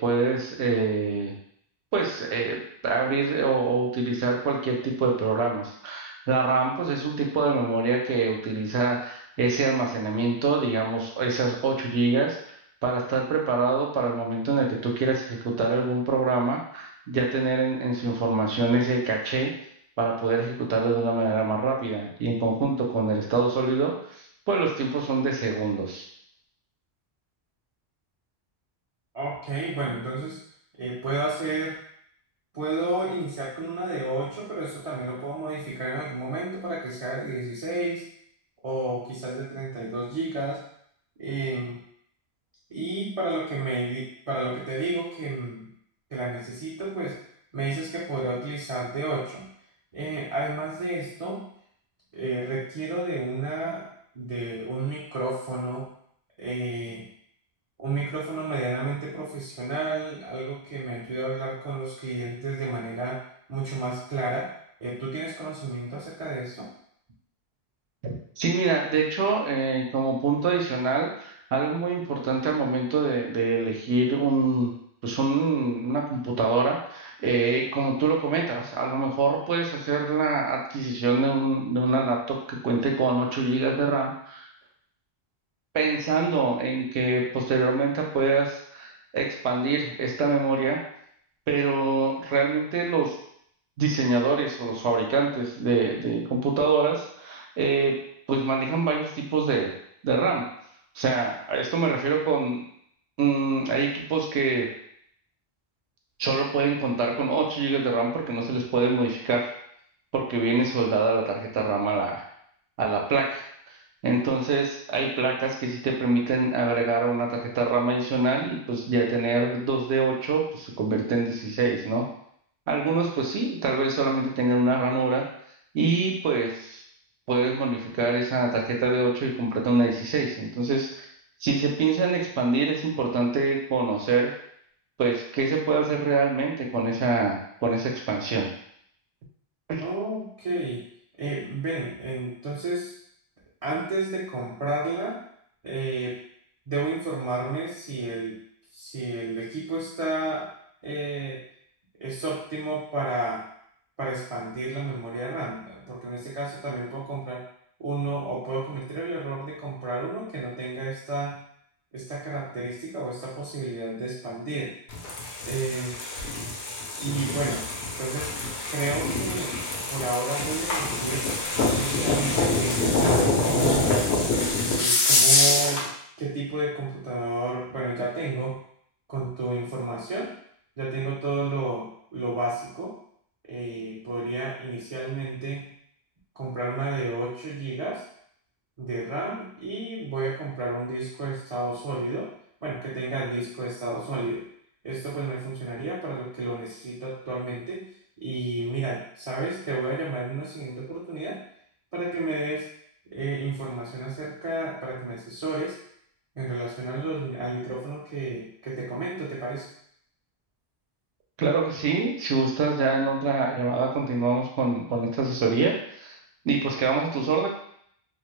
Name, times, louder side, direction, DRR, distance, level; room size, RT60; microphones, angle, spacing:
voice 1, 0.0-1.3 1.9-12.4 12.8-19.5 20.0-23.9 24.5-26.1 68.0-74.7 75.0-84.5 85.7-90.8 91.5-93.1 93.8-98.0 98.3-99.7 100.0-100.4 101.0-102.6 103.2-104.7 106.2-109.5 110.1-112.2 112.8-113.4 114.0-122.1 122.7-125.2 125.7-126.8 127.3-131.1 131.4-134.3 135.0-138.5 139.7-139.8 211.4-216.1 216.4-217.5, right 4 dB, 90° right, 1 dB, 0.9 m, -25 dB
voice 2, 29.1-30.4 30.8-31.8 32.5-38.0 38.6-40.6 41.2-41.8 42.7-45.7 46.1-47.2 47.5-49.5 49.9-51.5 52.1-53.9 54.2-55.9 56.4-57.1 57.8-63.2 63.5-64.5 64.8-66.7 139.8-140.8 141.2-142.9 143.6-145.2 145.6-146.2 146.7-148.4 148.7-150.5 150.8-151.4 152.0-153.4 154.0-157.4 157.8-161.4 161.9-164.7 165.4-166.0 167.0-168.3 168.7-171.3 171.7-174.0 174.8-175.9 176.2-178.6 179.1-180.3 180.8-182.9 183.5-185.7 186.4-188.0 188.8-192.3 192.6-194.4 194.8-197.9 198.2-201.4 201.9-202.7 203.1-205.8 206.4-209.7, right 2 dB, 50° right, -6 dB, 0.5 m, -31 dB
sound 1, 164.9-175.9, left 2 dB, 85° left, 0.9 m, -25 dB
2.4 x 2.1 x 2.9 m, 0.66 s
omnidirectional pair, 1.1 m